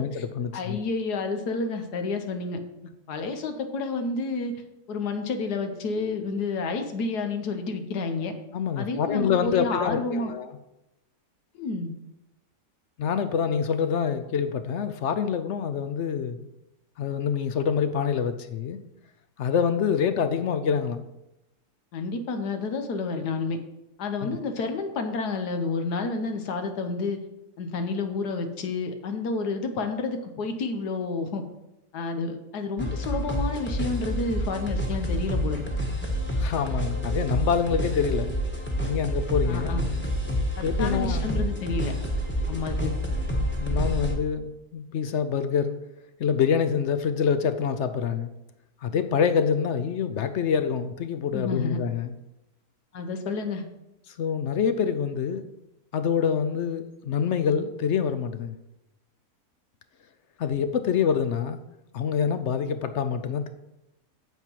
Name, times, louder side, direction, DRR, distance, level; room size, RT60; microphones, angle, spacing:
voice 1, 0.0-0.8 8.5-10.5 13.0-16.5 17.0-18.8 19.4-21.0 24.2-24.4 36.3-38.3 38.8-39.8 40.6-41.4 43.6-45.8 46.2-48.3 48.8-52.1 54.2-55.5 55.9-58.5 60.4-61.6 61.9-63.5, left 7 dB, 60° left, 10 dB, 0.8 m, -26 dB
voice 2, 0.5-2.6 3.1-4.5 4.9-8.3 8.8-10.3 11.5-11.9 21.9-23.6 24.0-27.2 27.6-31.4 31.9-35.6 39.5-39.8 40.8-41.9 42.5-42.9 51.3-51.8 52.9-53.6, left 3 dB, 85° left, 6 dB, 1.5 m, -30 dB
sound 1, 32.8-44.1, equal, 10° left, 1.2 m, -28 dB
9.1 x 7.5 x 4.6 m, 0.91 s
omnidirectional pair, 1.7 m